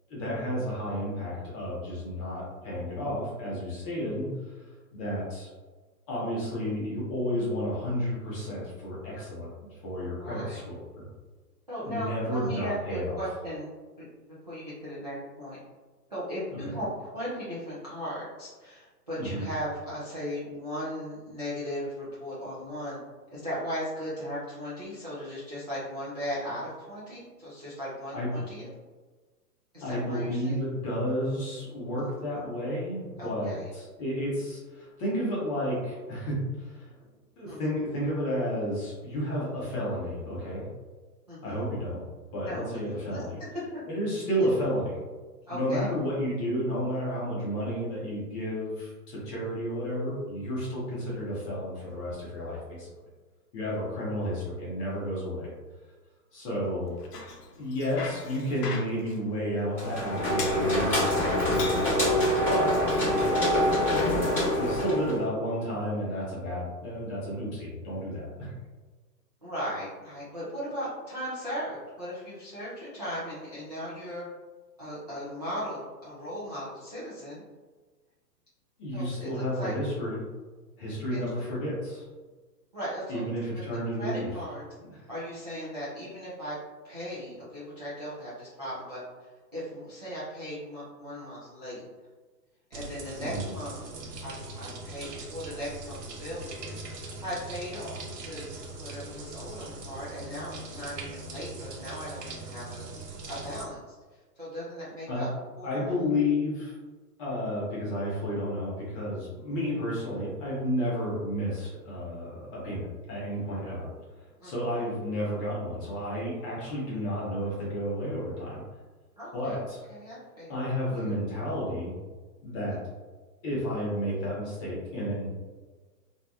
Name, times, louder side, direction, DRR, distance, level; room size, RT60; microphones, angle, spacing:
voice 1, 0.1-5.5 6.1-11.0 11.9-13.2 16.5-16.7 19.2-19.5 28.1-28.3 29.8-36.9 37.4-40.7 41.4-42.0 42.3-43.4 43.9-44.9 45.5-52.9 53.5-55.5 56.3-56.9 57.6-62.2 62.5-63.0 64.6-68.5 78.8-80.2 80.8-82.0 83.1-84.3 84.8-85.0 93.2-93.5 105.1-105.3 105.6-106.7 107.2-113.9 114.4-118.6 119.3-119.8 120.5-121.9 122.4-122.8 123.4-125.3, equal, 20° left, -7 dB, 0.7 m, -31 dB
voice 2, 10.2-10.6 11.7-13.7 14.0-15.6 16.1-23.0 23.3-28.7 29.7-30.6 32.0-32.1 32.3-32.4 33.2-33.7 37.5-37.6 41.3-41.6 42.4-43.2 43.7-43.8 44.4-44.5 45.5-45.9 56.6-56.7 69.4-74.3 74.8-77.4 78.9-79.7 81.1-81.2 82.7-83.3 83.9-84.6 85.1-86.6 86.8-91.8 92.7-93.7 94.2-102.9 103.3-103.8 104.4-105.3 105.6-106.0 114.4-114.5 119.2-119.6 119.9-120.5 120.9-121.1 122.7-122.8, equal, 30° right, -12 dB, 0.3 m, -37 dB
Bicycle, 56.8-65.2, left 4 dB, 65° left, 0.7 m, -43 dB
sound 1, 59.8-65.2, left 1 dB, 5° left, 1.3 m, -25 dB
sound 2, 92.7-103.6, right 2 dB, 70° right, 0.8 m, -41 dB
2.9 x 2.6 x 2.2 m, 1.3 s
hypercardioid pair, 140°, 50 cm